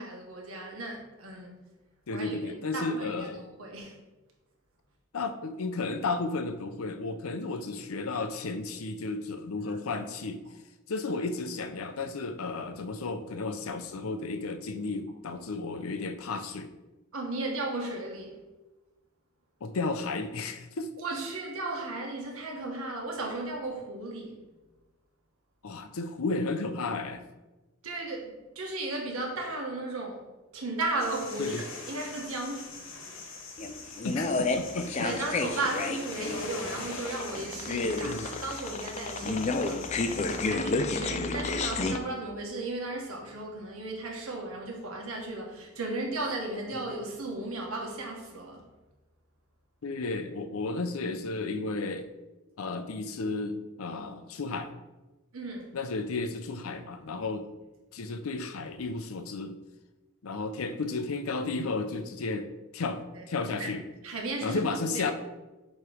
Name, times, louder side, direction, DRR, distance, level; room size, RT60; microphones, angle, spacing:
voice 1, 0.0-1.6 2.1-4.0 9.6-10.4 17.1-18.4 21.0-24.4 27.8-32.7 35.0-48.6 55.3-55.7 63.1-63.3 63.6-63.7 64.0-65.1, right 2 dB, 80° right, 0 dB, 1.4 m, -35 dB
voice 2, 2.1-3.4 5.1-10.4 10.9-16.7 19.6-20.9 25.6-27.2 31.4-31.6 34.0-35.1 38.0-38.3 49.8-52.1 52.6-54.7 55.7-57.5 57.9-59.6 60.2-62.5 62.7-63.0 63.3-63.8 64.4-65.1, left 3 dB, 85° left, 9 dB, 0.6 m, -33 dB
sound 1, 31.0-40.5, left 3 dB, 65° left, 1.2 m, -43 dB
sound 2, 33.6-42.0, left 3 dB, 30° left, 0.4 m, -31 dB
7.7 x 3.1 x 4.9 m, 1.1 s
head